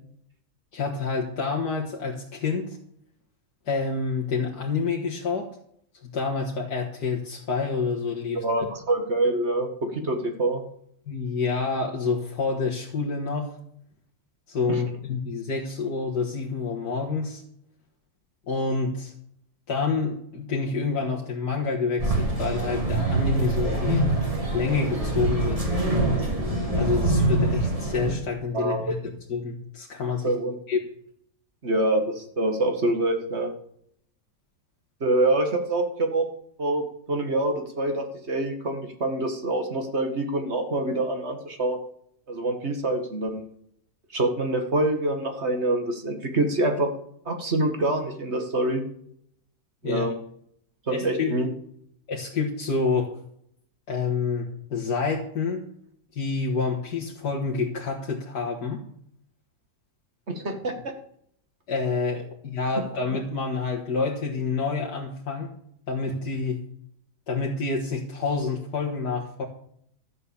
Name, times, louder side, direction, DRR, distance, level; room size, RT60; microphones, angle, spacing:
voice 1, 0.7-2.8 3.7-5.5 6.1-8.4 11.1-13.5 14.5-17.4 18.5-19.1 19.7-24.1 24.5-25.6 26.8-29.0 29.3-30.3 30.7-30.8 49.8-50.1 50.9-51.4 52.1-53.1 53.9-55.7 56.1-58.8 61.7-65.5 65.9-66.6 67.3-69.4, left 4 dB, 85° left, -2 dB, 2.3 m, -28 dB
voice 2, 8.3-10.6 14.7-14.8 28.5-29.0 30.2-30.5 31.6-33.5 35.0-36.3 36.6-41.8 42.3-43.4 44.1-46.9 47.3-48.8 49.8-50.2 50.9-51.5 60.3-60.9, right 2 dB, 45° right, 5 dB, 2.0 m, -25 dB
sound 1, 22.0-28.1, right 2 dB, 20° right, 2.6 m, -24 dB
13.5 x 7.8 x 7.1 m, 0.67 s
omnidirectional pair, 1.7 m